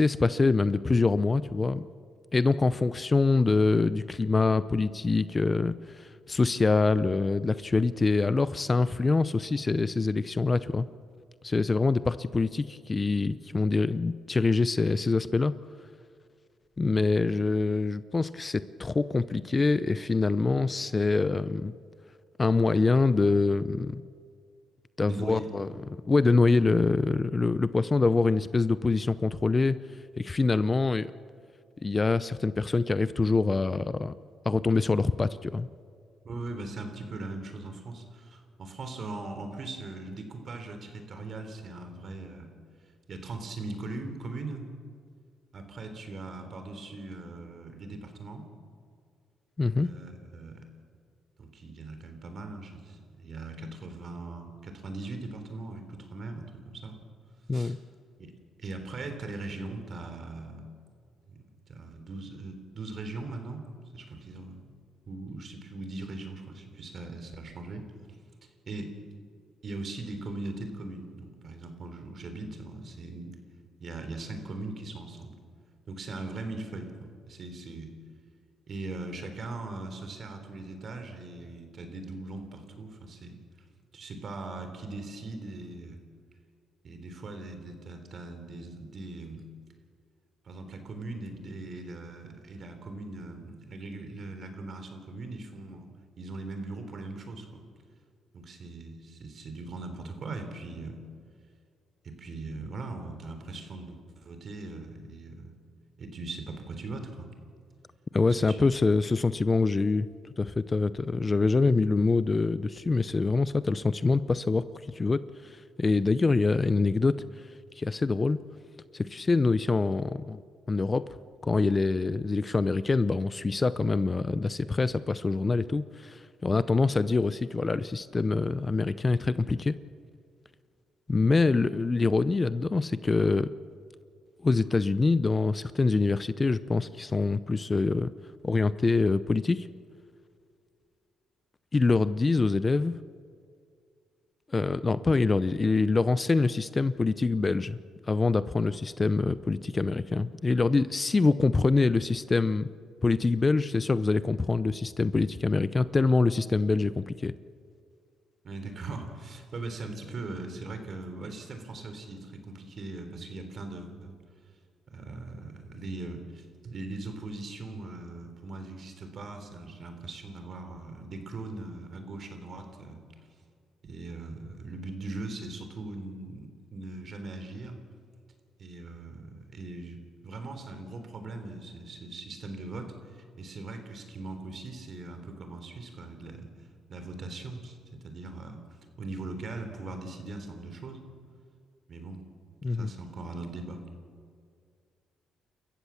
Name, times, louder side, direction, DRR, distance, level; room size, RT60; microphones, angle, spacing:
voice 1, 0.0-1.9 2.3-10.9 11.4-15.5 16.8-21.7 22.4-24.0 25.0-29.8 30.2-31.1 31.8-34.1 34.4-35.7 49.6-49.9 57.5-57.8 108.1-110.1 110.4-114.6 114.9-117.2 117.8-118.4 118.9-120.4 120.7-121.1 121.4-129.8 131.1-133.5 134.4-138.1 138.4-139.7 141.7-143.0 144.5-147.8 148.1-152.7 153.0-157.3 192.6-192.9, left 3 dB, 25° left, 15 dB, 0.6 m, -25 dB
voice 2, 25.1-25.5 36.2-42.5 43.1-44.6 45.5-48.5 49.8-50.6 51.4-57.0 57.5-57.7 58.2-58.3 58.6-60.7 61.3-63.7 63.9-64.6 65.1-67.8 68.7-68.9 69.6-73.4 73.8-75.4 75.9-77.9 78.7-83.4 83.9-86.0 86.8-89.4 90.4-95.9 96.2-97.6 98.3-101.0 102.0-105.5 106.0-107.3 108.3-108.7 158.4-164.2 164.9-173.0 173.8-177.8 178.6-186.5 186.9-188.6 189.0-191.0 191.9-192.2 192.7-193.8, right 2 dB, 50° right, 6 dB, 3.7 m, -40 dB
28.5 x 14.5 x 7.2 m, 2.3 s
cardioid pair, 90°, 0 cm